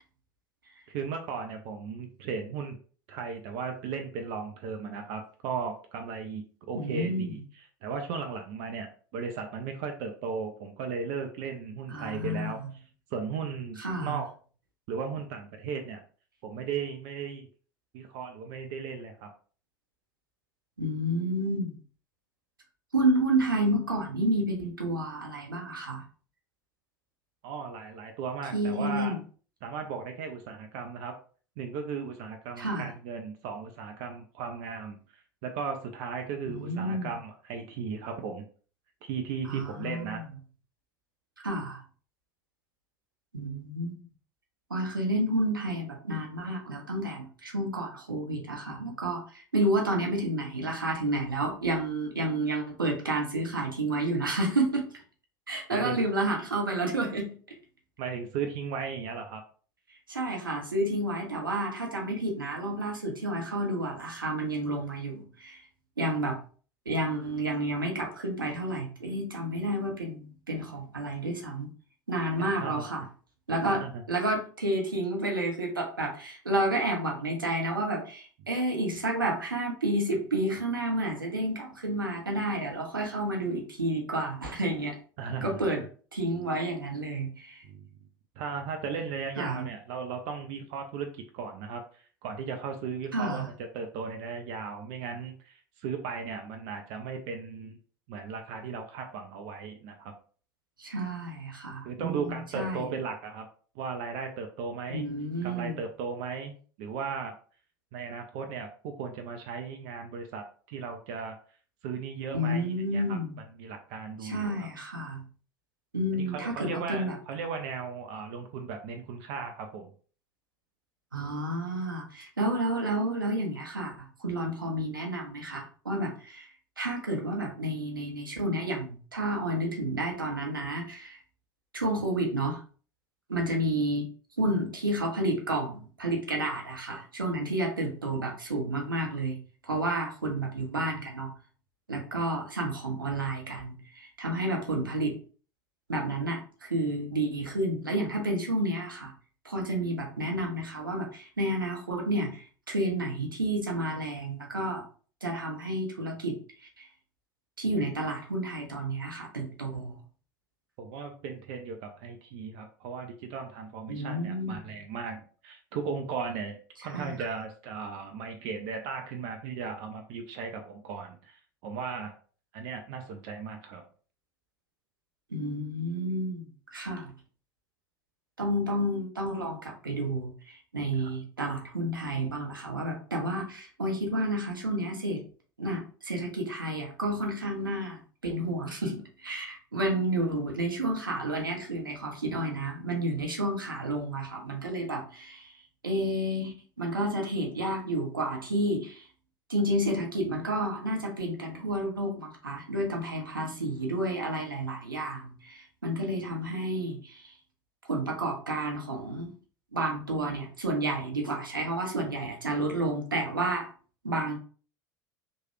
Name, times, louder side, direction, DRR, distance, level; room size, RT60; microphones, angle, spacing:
voice 1, 0.9-2.8 3.1-7.4 7.8-12.6 13.1-14.3 14.9-16.0 16.4-17.5 17.9-19.3 27.4-29.1 29.6-31.1 31.6-35.0 35.4-38.5 39.0-40.2 55.7-56.0 58.0-59.4 72.4-72.8 73.6-74.0 85.2-85.6 87.6-87.9 88.4-93.4 93.7-95.6 95.8-97.8 98.1-100.1 101.8-103.5 103.8-105.1 105.4-107.3 107.9-111.4 111.8-113.2 113.6-114.7 116.3-119.9 160.8-172.1 172.5-173.8 181.0-181.1, right 5 dB, 55° right, 4 dB, 0.5 m, -36 dB
voice 2, 6.7-7.4 11.9-12.7 13.8-14.2 20.8-21.8 22.9-26.0 28.5-29.2 32.6-32.9 36.4-37.2 39.5-40.3 41.4-41.8 43.3-44.0 44.7-54.9 55.5-57.3 60.1-65.6 66.0-66.4 66.9-71.7 72.1-73.0 73.5-73.8 74.1-85.0 85.4-85.8 86.1-87.6 89.4-89.7 93.1-93.5 100.8-103.0 104.9-105.8 112.3-113.4 114.2-115.2 115.9-117.2 121.1-126.5 126.8-131.2 131.7-132.6 133.3-134.1 134.4-141.3 141.9-145.1 145.9-149.1 149.4-154.8 155.2-156.3 156.8-156.9 157.6-159.9 163.9-164.6 166.9-167.1 175.3-176.5 176.7-177.1 178.4-185.2 185.6-195.5 195.8-199.1 199.5-207.3 207.9-209.3 209.7-213.7 214.0-214.4, right 1 dB, 90° right, 1 dB, 0.7 m, -30 dB
3.1 x 2.2 x 3.0 m, 0.41 s
figure-of-eight pair, 75°, 11 cm